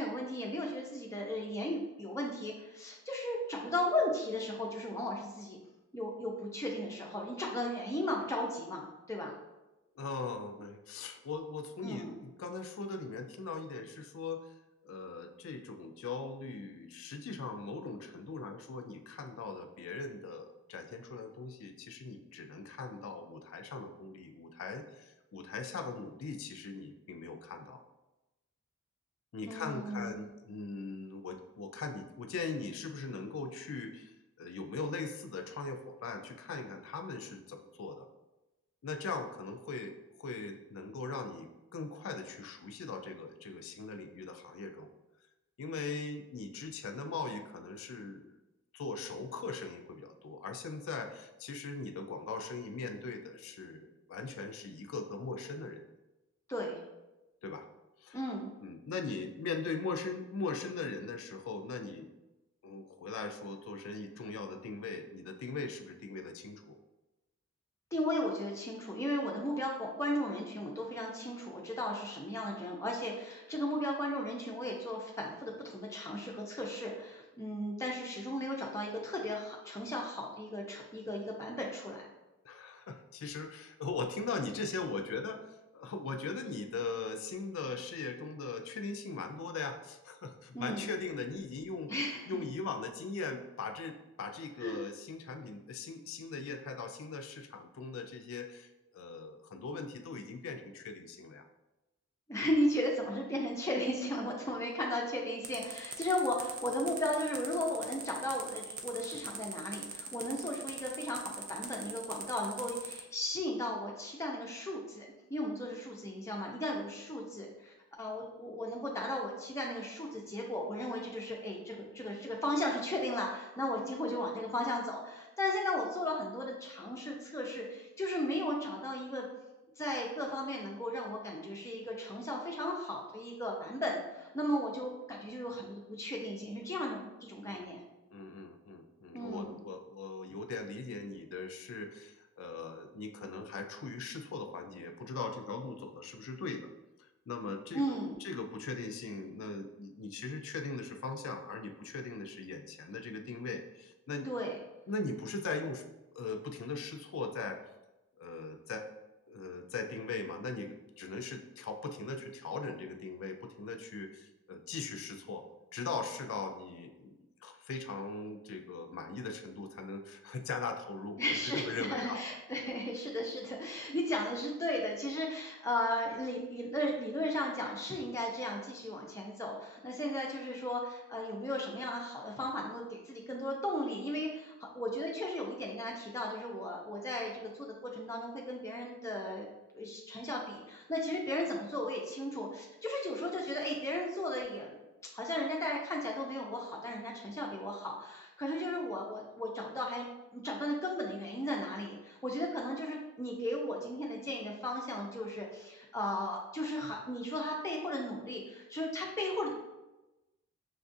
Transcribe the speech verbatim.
有问题，也没有觉得自己的呃言语有问题，就是找不到问题的时候，就是往往是自己有有不确定的时候，你找不到原因嘛，着急嘛，对吧？嗯，对。我我从嗯。你刚才说的里面听到一点是说，呃，这种焦虑实际上某种程度上说，你看到的别人的展现出来的东西，其实你只能看到舞台上的功力，舞台舞台下的努力，其实你并没有看到。你看看，嗯。嗯，我我看你我建议你是不是能够去呃，有没有类似的创业伙伴去看一看他们是怎么做的。那这样可能会会能够让你更快地去熟悉到这个这个新的领域的行业中。因为你之前的贸易可能是做熟客生意会比较多，而现在其实你的广告生意面对的是完全是一个个陌生的人。对。对吧？嗯。嗯，那你面对陌生陌生的人的时候，那你，嗯，回来说做生意重要的定位，你的定位是不是定位得清楚？定位我觉得清楚，因为我的目标观观众人群我都非常清楚，我知道是什么样的人，而且这个目标观众人群我也做了反复的不同的尝试和测试。嗯，但是始终没有找到一个特别好成效好的一个成一个一个版本出来。其实我听到你这些，我觉得我觉得你的新的事业中的确定性蛮多的呀，蛮确嗯。定的。你已经用用以往的经验把这把这个新产品新新的业态到新的市场中的这些，呃，很多问题都已经变成确定性了呀。你觉得怎么是变成确定性了？我怎么没看到确定性？其实我我的目标就是，如果我能找到我的我的市场在哪里，我能做出一个非常好的版本，一个广告能够吸引到我期待那个数字，因为我们做的是数字营销嘛，一定要有个数字。呃，我我我能够达到我期待那个数字结果，我认为这就是，哎，这个这个这个方向是确定了，那我今后就往这个方向走。但现在我做了很多的尝试测试，就是没有找到一个在各方面能够让我感觉是一个成效非常好的一个版本，那么我就感觉就有很多的不确定性，是这样的一种概念。嗯嗯嗯嗯，我嗯。我我有点理解你的是，呃，你可能还处于试错的环节，不知道这条路走的是不是对的。那么这个嗯。这个不确定性，那你你其实确定的是方向，而你不确定的是眼前的这个定位。那对。那你不是在用呃，不停地试错，在呃，在呃，在定位吗？那你只能是调不停地去调整这个定位，不停地去，呃，继续试错，直到试到你非常这个满意的程度才能加大投入，我是是，这么认为啊。对，是的是的，你讲的是对的。其实，呃，理理论理论上讲是应该这样继续往前走，那现在就是说，呃，有没有什么样的好的方法能够给自己更多的动力。因为好我觉得确实有一点你刚才提到，就是我我在这个做的过程当中会跟别人的呃，成效比，那其实别人怎么做我也清楚，就是有时候就觉得，哎，别人做的也好像人家大家看起来都没有我好，但是人家成效比我好。可是就是我我我找不到还找不到那根本的原因在哪里。我觉得可能就是你给我今天的建议的方向就是，呃，就是好你说它背后的努力，就是它背后的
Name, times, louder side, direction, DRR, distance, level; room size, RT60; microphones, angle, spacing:
voice 1, 0.0-5.6 5.9-9.3 11.8-12.1 29.5-30.2 56.5-56.8 58.1-58.5 67.9-82.0 90.5-90.8 91.9-92.3 94.6-94.8 102.3-129.3 129.8-137.8 139.1-139.6 147.7-148.1 154.2-154.6 171.2-189.5 189.7-194.7 195.1-209.5, left 1 dB, 15° left, -1 dB, 0.5 m, -36 dB
voice 2, 10.0-14.5 14.8-27.8 29.3-38.1 38.8-44.9 45.6-48.4 48.7-55.8 57.4-57.7 58.0-58.2 58.6-62.1 62.6-66.8 82.4-91.9 92.3-101.4 137.4-137.7 138.1-146.7 147.0-154.3 154.9-155.8 156.1-157.6 158.2-158.9 159.3-165.4 165.7-172.2, left 4 dB, 75° left, 6 dB, 0.3 m, -40 dB
sound 1, 105.4-113.0, right 5 dB, 40° right, 0.3 m, -42 dB
6.1 x 2.4 x 2.6 m, 1.0 s
head